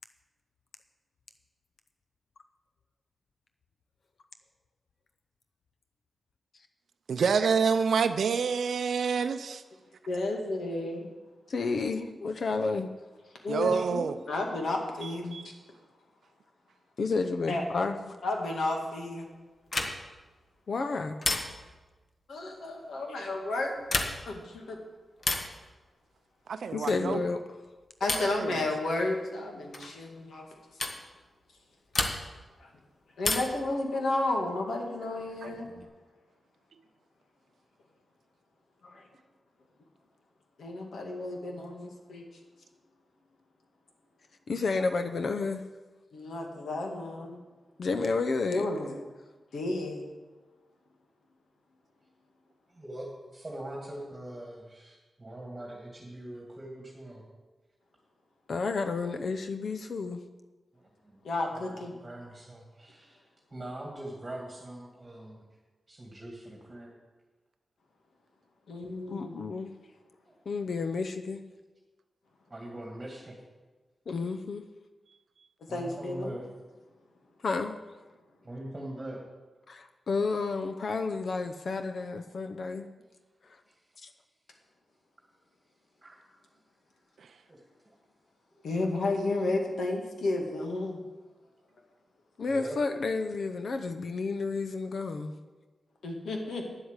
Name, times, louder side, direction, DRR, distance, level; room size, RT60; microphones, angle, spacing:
voice 1, 7.1-9.6 13.5-14.2 15.0-15.5 26.5-27.2 28.1-28.5, right 6 dB, 80° right, 9 dB, 0.5 m, -27 dB
voice 2, 10.1-11.1 13.4-15.5 17.5-17.6 18.2-19.3 22.3-23.7 24.3-24.8 28.0-30.5 32.6-32.7 33.2-35.7 38.8-39.0 40.6-42.2 46.1-47.4 48.5-48.9 49.5-50.0 61.2-61.9 68.7-69.5 75.6-76.3 88.6-91.0 96.0-96.6, left 2 dB, 85° left, 2 dB, 2.0 m, -32 dB
voice 3, 11.5-12.9 17.0-18.0 20.7-21.2 26.7-27.4 44.5-45.6 47.8-48.6 58.5-60.2 69.1-69.7 70.5-71.4 74.1-74.7 77.4-77.8 79.7-82.9 84.0-84.1 92.4-95.3, left 4 dB, 60° left, 7 dB, 0.6 m, -31 dB
sound 1, 19.7-20.2 21.2-21.8 23.8-24.4 25.2-25.6 26.8-27.2 28.1-28.4 29.7-29.9 30.8-31.0 31.9-32.5 33.2-33.7 35.2-35.8, left 2 dB, 45° left, 1.4 m, -32 dB
voice 4, 52.7-57.2 60.7-61.2 61.5-65.5 65.9-66.9 70.3-70.4 72.5-73.4 75.7-76.5 78.4-79.2 83.7-83.8 86.0-86.2 87.5-87.6 92.5-92.8, right 1 dB, 20° right, -1 dB, 2.2 m, -42 dB
9.9 x 7.9 x 8.2 m, 1.3 s
wide cardioid pair, 100°, 0 cm